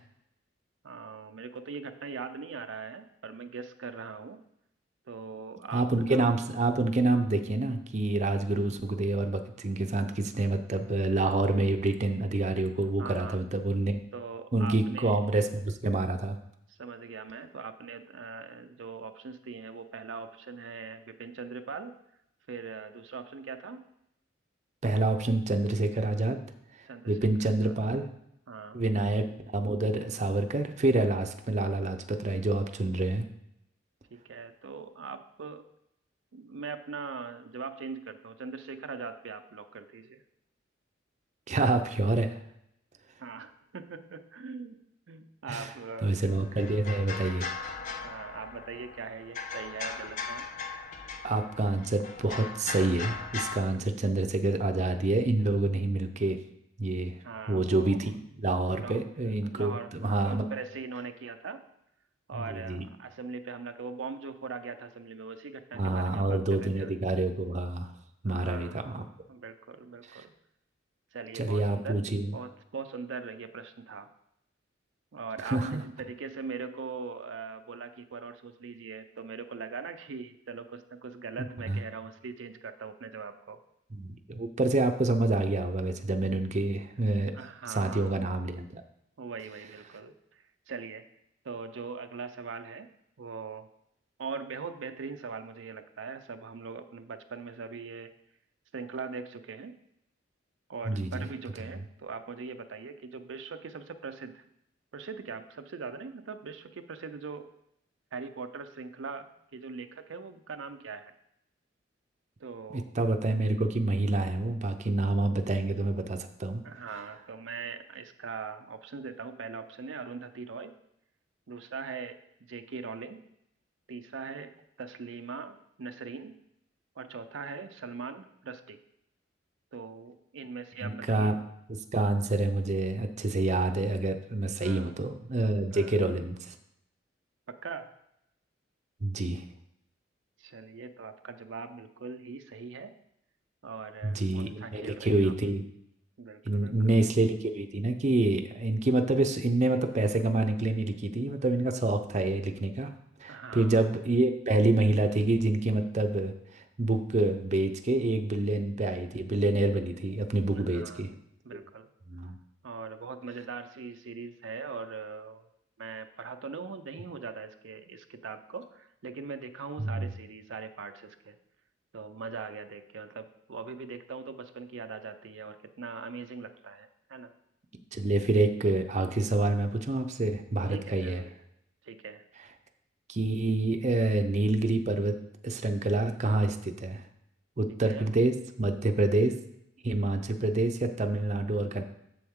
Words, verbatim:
हाँ, मेरे को तो ये घटना याद नहीं आ रहा है, पर मैं गेस कर रहा हूँ। तो आप आप उनके नाम मतलब, से आप उनके नाम देखिए ना कि राजगुरु सुखदेव और भगत सिंह के साथ किसने मतलब लाहौर में ब्रिटेन अधिकारियों को वो करा था, हाँ, मतलब उनने तो उनकी आपने, कांग्रेस में घुस के मारा था। समझ गया मैं। तो आपने अ, जो ऑप्शंस दिए हैं, वो पहला ऑप्शन है विपिन चंद्रपाल, फिर अ, दूसरा ऑप्शन क्या था? पहला ऑप्शन चंद्रशेखर आजाद, विपिन चंद्रशेखर आजाद। चंद्रपाल, हाँ। विनायक दामोदर सावरकर, फिर है लास्ट में लाला लाजपत राय जो आप चुन रहे हैं। ठीक है, तो आप, मैं अपना जवाब चेंज करता हूँ, चंद्रशेखर आजाद पे आप लॉक कर दीजिए। क्या आप श्योर है? हाँ। आप तो इसे लॉक कर दिया जाए, बताइए। हाँ, आप बताइए क्या है, ये सही है या गलत है? आपका आंसर बहुत सही है। इसका आंसर चंद्रशेखर आज़ाद ही है। इन लोगों ने ही मिलके ये हाँ, वो जो भी थी लाहौर पे हाँ, इनको, लाहौर हाँ म- कॉन्स्पिरेसी इन्होंने किया था। और जी जी। असेंबली पे हमला कर, वो बॉम्ब जो फोड़ा गया था असेंबली में, उसी घटना के बारे में हाँ, आप और बात कर दो रहे थे तीन ना? अधिकारियों को हाँ मारा भी था वहाँ पे। हाँ, बिल्कुल बिल्कुल। चलिए, चलिए बहुत आप सुंदर। पूछिए। बहुत बहुत सुंदर ये प्रश्न था। और आपने जिस तरीके से मेरे को अ, बोला कि एक बार और सोच लीजिए, तो मेरे को लगा ना कि चलो कुछ ना कुछ गलत मैं कह रहा हूँ, इसलिए चेंज करता हूँ अपने जवाब को। ऊपर से आपको समझ आ गया होगा वैसे जब मैंने उनके अ, साथियों का हाँ, नाम लिया था। वही वही बिल्कुल। चलिए, तो जो अगला सवाल है, वो और बहुत बेहतरीन सवाल मुझे ये लगता है। सब हम लोग अपने बचपन में सभी ये श्रृंखला देख चुके हैं और जी जी, पढ़ भी चुके हैं। बताइए। तो आप मुझे ये बताइए कि जो विश्व की सबसे प्रसिद्ध, प्रसिद्ध क्या, सबसे ज्यादा नहीं, मतलब विश्व की प्रसिद्ध जो हैरी पॉटर श्रृंखला के जो लेखक है, वो का नाम क्या है? तो इतना बताएं मेरे को कि महिला है वो, बाकी नाम आप बताएंगे तो मैं बता सकता हूँ। हाँ, तो मैं इसका ऑप्शन देता हूँ। पहला ऑप्शन है अरुंधति रॉय, दूसरा है जेके रॉलिंग, तीसरा है तस्लीमा नसरीन, और चौथा है सलमान रश्दी। तो इनमें से आप इनका बताइए। इसका आंसर है मुझे अच्छे से याद है, अगर मैं सही हूँ हाँ, तो जेके हाँ, रॉलिंस। पक्का? जी चलिए, तो आपका जवाब बिल्कुल ही सही है। और जी। बहुत अच्छा इनने खेल लिखी रहे हैं हुई आप। थी। बिल्कुल बिल्कुल। इनने इसलिए लिखी हुई थी ना कि इनकी मतलब इस इनने मतलब पैसे कमाने के लिए नहीं लिखी थी, मतलब इनका शौक था ये लिखने का। फिर हाँ, जब ये पहली महिला थी कि जिनकी मतलब बुक बेच के एक बिलियन पे आई थी, बिलियनर बनी थी अपनी बुक बेच के। हाँ, बिल्कुल। हाँ। और बहुत मज़ेदार सी सीरीज है। और अ, मैं पढ़ा तो नहीं हूँ नहीं हूँ ज़्यादा इसके इस किताब को, लेकिन मैं देखा हूँ सारे हम्म। सीरीज, सारे पार्ट्स इसके। तो मज़ा आ गया देख के, मतलब वो अभी भी देखता हूँ तो बचपन की याद आ जाती है, और कितना अमेजिंग लगता है है ना? चलिए फिर एक आखिरी सवाल मैं पूछूं आपसे, भारत ठीक है, का ही है जरूर। ठीक है। कि अ, नीलगिरी पर्वत श्रृंखला कहाँ स्थित है? ठीक उत्तर है। प्रदेश, मध्य प्रदेश, हिमाचल प्रदेश या तमिलनाडु और कर्नाटक?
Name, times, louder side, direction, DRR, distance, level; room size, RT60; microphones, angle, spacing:
voice 1, 0.8-4.4 5.1-6.3 12.7-13.4 14.1-15.2 16.8-21.9 22.5-23.8 26.9-27.8 28.5-28.8 34.1-35.7 36.3-40.2 43.2-46.5 48.0-50.5 54.1-54.2 57.2-58.2 58.7-59.9 60.2-61.6 62.3-66.9 68.2-68.8 69.3-70.3 71.1-72.0 72.3-74.1 75.1-83.6 87.3-88.2 89.2-91.1 91.4-92.9 93.2-93.7 94.2-98.1 98.7-99.7 100.7-104.4 104.9-107.5 108.1-111.1 112.4-113.0 116.6-120.7 121.5-122.2 122.5-123.2 123.9-126.4 127.0-128.8 129.7-131.4 134.6-135.0 135.7-136.0 137.6-137.9 140.4-142.9 143.6-145.3 146.2-146.7 153.3-153.8 160.5-161.1 161.4-161.9 162.6-165.5 165.8-171.4 171.9-177.3 180.7-181.3 181.8-182.3 187.9-188.1, right 5 dB, 90° right, 8 dB, 0.5 m, -41 dB
voice 2, 5.7-14.0 14.5-16.4 24.8-26.4 27.1-28.1 28.7-29.3 29.5-33.2 41.5-42.4 45.5-45.7 46.0-47.6 51.2-56.4 56.8-57.1 57.5-60.4 62.5-62.8 65.7-67.9 68.2-69.1 70.1-70.2 71.4-72.3 75.4-75.8 81.7-81.8 83.9-87.3 87.7-88.8 100.9-101.2 112.7-116.6 130.8-131.4 131.9-136.5 139.0-139.4 144.0-145.6 146.4-152.9 153.2-161.1 161.5-161.6 162.1-162.4 169.8-170.0 177.9-181.2 183.1-185.1 185.4-187.0 187.6-189.3 189.8-191.8, right 2 dB, 40° right, 7 dB, 0.6 m, -27 dB
sound 1, 46.1-53.6, left 5 dB, 40° left, 0.6 m, -39 dB
7.6 x 7.1 x 3.6 m, 0.78 s
head